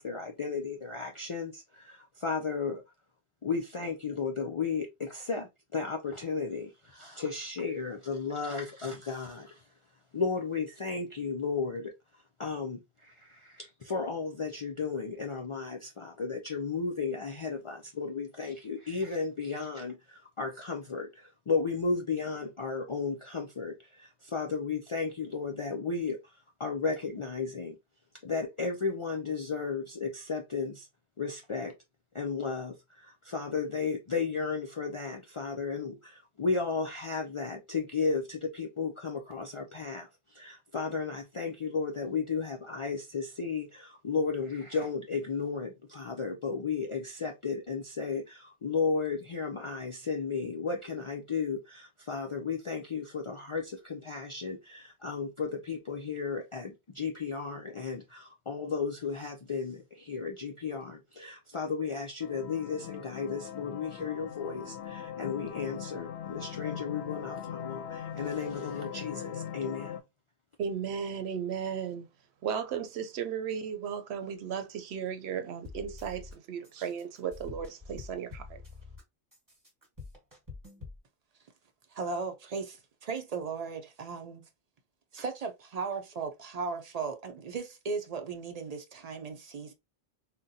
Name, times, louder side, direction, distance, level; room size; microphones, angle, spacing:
voice 1, 0.0-2.8 3.4-9.6 10.1-11.9 12.4-26.2 26.6-27.8 28.2-30.9 31.2-31.7 32.1-40.1 40.3-70.0, left 5 dB, 55° left, 0.3 m, -34 dB
sound 1, 62.2-70.0, left 9 dB, 75° left, 0.8 m, -40 dB
voice 2, 70.6-72.1 72.4-78.6, right 7 dB, 80° right, 0.8 m, -35 dB
sound 2, 75.6-76.3 76.6-79.0 79.3-81.0, left 4 dB, 20° right, 1.3 m, -46 dB
voice 3, 81.9-84.4 85.1-89.7, right 4 dB, 55° right, 0.4 m, -36 dB
3.8 x 2.2 x 2.6 m
omnidirectional pair, 1.1 m